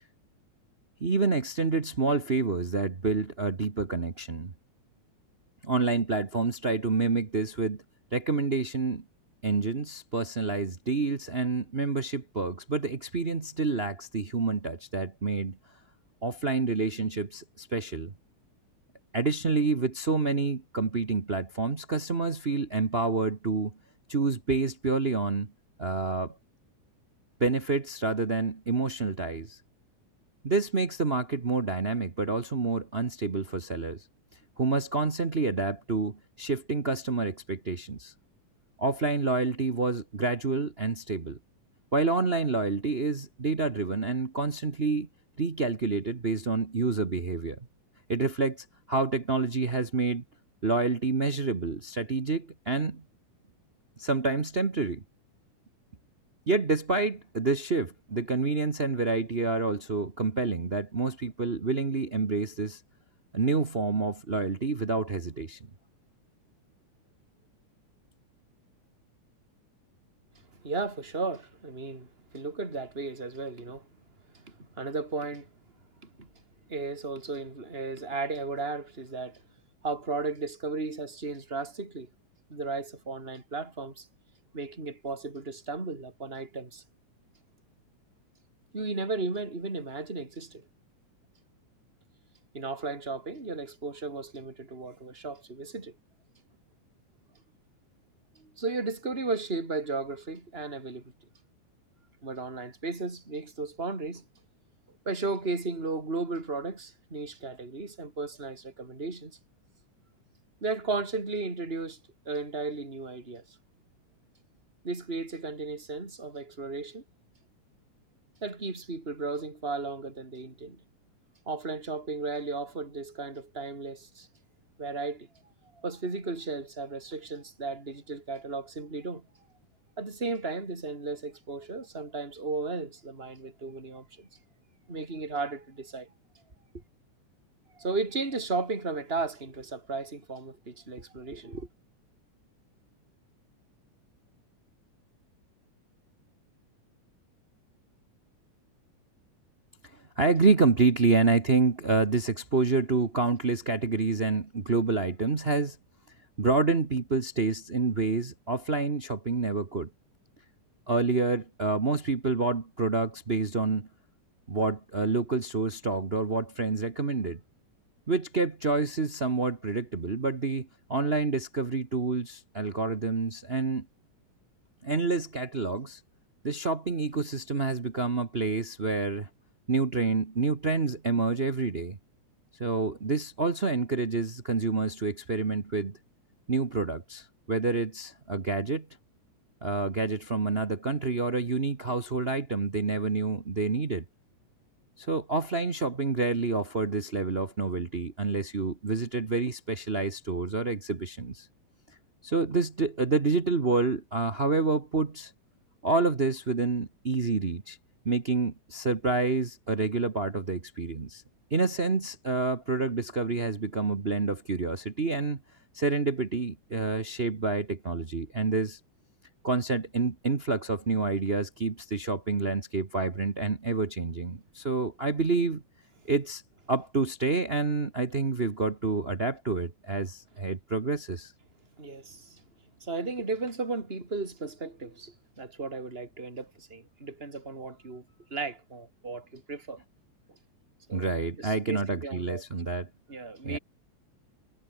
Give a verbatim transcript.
He even extended small favors that built a deeper connection. Online platforms try to mimic this with recommendation engines, personalized deals, and membership perks, but the experience still lacks the human touch that made offline relationships special. Additionally, with so many competing platforms, customers feel empowered to choose based purely on uh, benefits rather than emotional ties. This makes the market more dynamic but also more unstable for sellers, who must constantly adapt to shifting customer expectations. Offline loyalty was gradual and stable, while online loyalty is data driven and constantly recalculated based on user behavior. It reflects how technology has made loyalty measurable, strategic, and sometimes temporary. Yet, despite this shift, the convenience and variety are also compelling that most people willingly embrace this new form of loyalty without hesitation. Yeah, for sure. I mean, if you look at that ways as well, you know, another point is also in, is adding. I would add is that how product discoveries has changed drastically with the rise of online platforms, making it possible to stumble upon items you never even even imagine existed. In offline shopping, your exposure was limited to whatever shops you visited, so your discovery was shaped by geography and availability. But online spaces breaks those boundaries by showcasing low global products, niche categories, and personalized recommendations that constantly introduced uh, entirely new ideas. This creates a continuous sense of exploration that keeps people browsing far longer than they intended. Offline shopping rarely offered this kind of timeless variety, because physical shelves have restrictions that digital catalogs simply don't. At the same time, this endless exposure sometimes overwhelms the mind with too many options, making it harder to decide. So it changes shopping from a task into a surprising form of digital exploration. I agree completely, and I think uh, this exposure to countless categories and global items has broadened people's tastes in ways offline shopping never could. Earlier, uh, most people bought products based on what uh, local stores stocked or what friends recommended, which kept choices somewhat predictable. But the online discovery tools, algorithms, and endless catalogs, the shopping ecosystem has become a place where new trend, new trends emerge every day. So this also encourages consumers to experiment with new products, whether it's a gadget, a gadget from another country, or a unique household item they never knew they needed. So, offline shopping rarely offered this level of novelty unless you visited very specialized stores or exhibitions. So, this di- uh, the digital world, uh, however, puts all of this within easy reach, making surprise a regular part of the experience. In a sense, uh, product discovery has become a blend of curiosity and serendipity uh, shaped by technology, and this constant in- influx of new ideas keeps the shopping landscape vibrant and ever changing. So I believe it's up to stay, and I think we've got to adapt to it as it progresses. Yes. So I think it depends upon people's perspectives. That's what I would like to end up saying. It depends upon what you like or what you prefer. So Right. I just cannot basically agree on that. less on that. Yeah, Yeah. we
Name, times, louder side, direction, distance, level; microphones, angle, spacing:
voice 1, 1.0-4.5 5.6-7.8 8.1-9.0 9.4-15.6 16.2-18.1 19.1-23.8 24.1-25.5 25.8-26.3 27.4-29.6 30.4-34.0 34.6-38.1 38.8-41.4 41.9-45.1 45.4-47.6 48.1-50.2 50.6-53.0 54.0-55.0 56.5-62.8 63.3-65.6 150.2-155.8 156.4-159.9 160.9-163.9 164.5-167.4 168.1-173.9 174.8-176.0 176.4-179.3 179.7-182.0 182.6-186.0 186.5-188.9 189.6-194.0 195.0-201.5 202.2-205.3 205.8-207.8 208.0-211.2 211.5-215.4 215.7-218.8 219.4-225.6 226.1-226.4 226.7-231.3 240.9-242.9 243.4-243.6, right 4 dB, 70° right, 0.5 m, -28 dB
voice 2, 70.6-73.9 74.3-75.5 76.0-76.3 76.7-79.4 79.8-82.1 82.5-84.1 84.5-86.8 88.7-90.6 92.5-95.9 98.4-101.0 102.2-104.2 105.1-109.4 110.6-112.0 112.2-113.6 114.8-117.0 118.4-120.8 121.5-124.3 124.8-125.3 125.8-129.3 130.0-134.3 134.9-136.1 137.7-141.7 231.8-232.4 232.8-238.0 238.3-239.8 240.9-241.1 241.4-242.4 243.1-243.6, right 3 dB, 20° right, 4.4 m, -35 dB
omnidirectional pair, 3.5 m